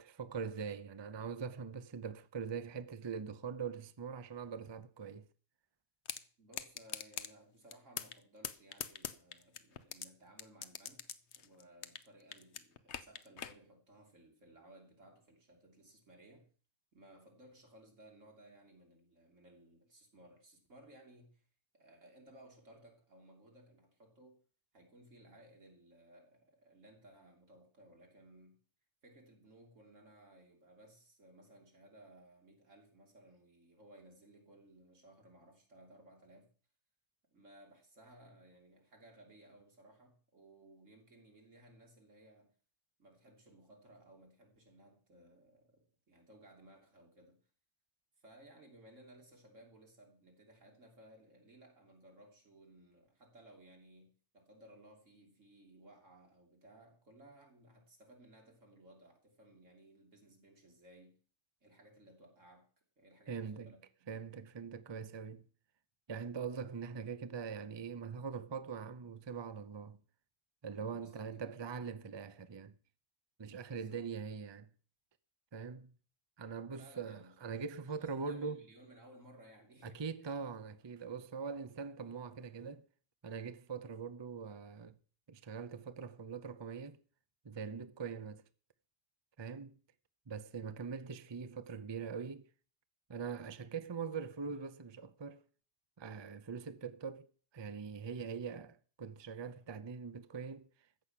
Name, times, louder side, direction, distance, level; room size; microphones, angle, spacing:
voice 1, 0.0-5.3 63.3-63.7 64.1-65.5 66.1-70.0 70.6-72.7 73.4-74.7 75.5-75.9 76.4-78.6 79.8-82.8 83.2-85.0 85.3-87.0 87.4-88.4 89.4-89.8 90.3-92.5 93.1-95.4 96.0-100.7, right 5 dB, 30° right, 0.6 m, -42 dB
sound 1, 6.1-6.2 6.5-7.3 7.7-8.2 8.4-10.1 10.4-12.1 12.3-13.5, left 8 dB, 65° left, 1.1 m, -42 dB
voice 2, 6.4-16.5 16.9-21.5 21.7-24.4 24.7-28.6 29.0-36.5 37.3-42.5 43.0-47.4 48.2-61.2 61.6-62.7 63.0-64.3 71.0-71.6 73.7-74.1 76.8-80.3, right 1 dB, 85° right, 3.5 m, -60 dB
14.5 x 8.4 x 5.8 m
omnidirectional pair, 1.3 m